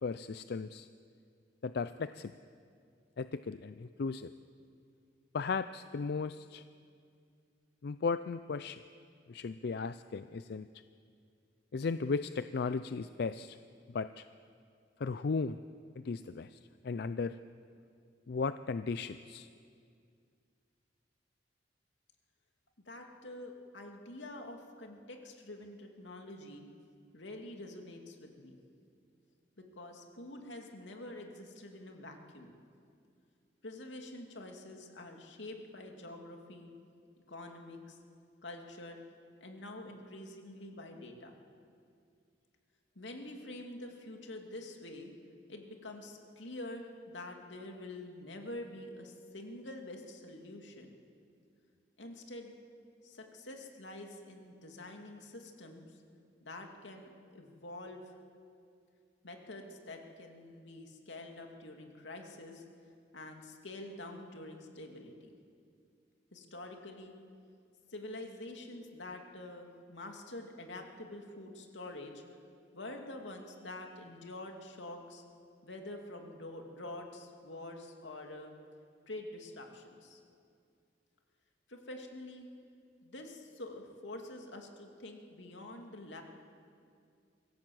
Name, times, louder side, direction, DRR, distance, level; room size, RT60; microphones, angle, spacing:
voice 1, 0.0-0.9 1.6-2.3 3.2-4.3 5.3-6.6 7.8-8.8 9.3-10.7 11.7-13.6 13.9-14.2 15.0-15.6 16.0-17.4 18.3-19.5, left 4 dB, 60° left, 13 dB, 0.4 m, -36 dB
voice 2, 22.8-26.7 27.1-28.6 29.8-32.5 33.6-36.7 37.3-38.0 38.4-39.0 39.4-41.4 43.0-45.1 45.5-50.9 52.0-52.5 53.0-56.0 56.4-58.2 59.2-62.8 63.1-65.3 66.3-67.1 67.9-72.2 72.7-75.2 75.6-78.5 79.1-80.2 81.7-82.5 83.0-86.2, left 1 dB, 85° left, 3 dB, 2.5 m, -47 dB
24.5 x 15.5 x 7.8 m, 2.3 s
head